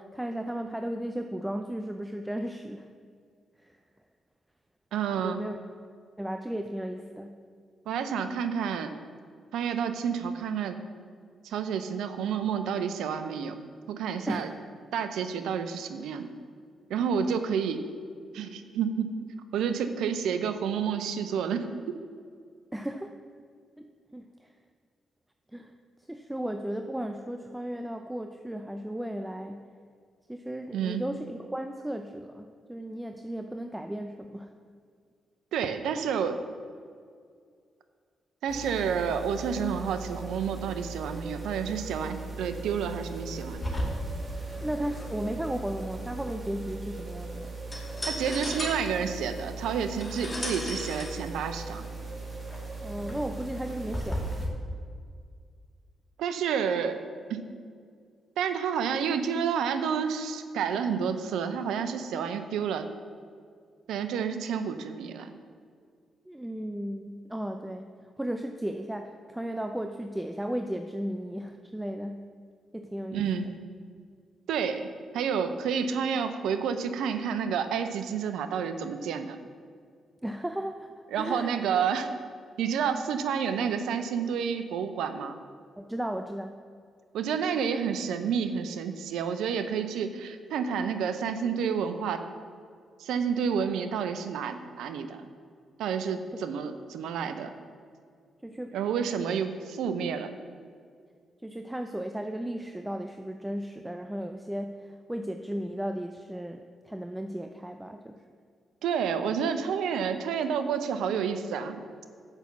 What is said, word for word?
看一下他们拍的那些古装剧是不是真实。嗯，对吧？这个也挺有意思的。我还想看看穿越到清朝，看看曹雪芹的《红楼梦》到底写完没有，偷看一下大结局到底是什么样的，然后我就可以，我就就可以写一个《红楼梦》续作了。其实我觉得，不管说穿越到过去还是未来，其实你都是一个观测者，嗯、就是你也其实也不能改变什么。对，但是，但是我确实很好奇《红楼梦》到底写完没有，到底是写完了丢了还是没写完？那他我没看过《红楼梦》，他后面结局是什么样的？他结局是另外一个人写的，曹雪芹自自己只写了前八十章。嗯，那我估计他就是没写完。但是，但是他好像因为听说他好像都改了很多次了，他好像是写完又丢了，感觉这个是千古之谜了。嗯，哦对，或者是解一下，穿越到过去解一下未解之谜之类的，也挺有意思的。嗯，对，还有可以穿越回过去看一看那个埃及金字塔到底怎么建的。然后那个，你知道四川有那个三星堆博物馆吗？我知道，我知道。我觉得那个也很神秘，很神奇。我觉得也可以去看看那个三星堆文化，三星堆文明到底是哪哪里的，到底是怎么怎么来的，就去，然后为什么又覆灭了？就去探索一下这个历史到底是不是真实的，然后有些未解之谜到底是看能不能解开吧，就是。对，我觉得穿越穿越到过去好有意思啊。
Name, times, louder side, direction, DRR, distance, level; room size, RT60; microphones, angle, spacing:
voice 1, 0.0-2.9 3.6-3.8 5.2-5.6 6.2-7.4 14.3-14.5 22.7-23.2 23.8-24.5 25.5-25.7 26.1-29.6 30.3-34.5 44.6-47.5 52.8-54.4 66.3-67.9 68.2-72.2 72.7-73.2 80.2-81.8 85.8-86.6 96.3-96.4 98.4-98.8 101.4-108.2, right 1 dB, 10° right, 6 dB, 0.5 m, -35 dB
voice 2, 4.9-5.4 7.9-8.9 9.5-10.8 11.4-13.6 13.9-14.5 14.9-16.3 16.9-17.8 18.3-19.1 19.5-21.6 30.7-31.0 35.5-36.4 38.4-43.6 48.1-51.9 56.2-57.0 57.3-57.4 58.4-62.9 63.9-65.3 73.1-73.5 74.5-74.9 75.1-79.4 81.1-82.1 82.6-85.4 87.1-92.2 93.0-95.3 95.8-97.5 98.7-100.3 108.8-111.8, right 7 dB, 75° right, 9 dB, 0.6 m, -29 dB
sound 1, 38.5-54.5, right 3 dB, 40° right, 1.9 m, -39 dB
sound 2, 43.5-54.5, left 1 dB, 20° left, 2.4 m, -37 dB
6.8 x 5.9 x 6.9 m, 2.1 s
hypercardioid pair, 45°, 0 cm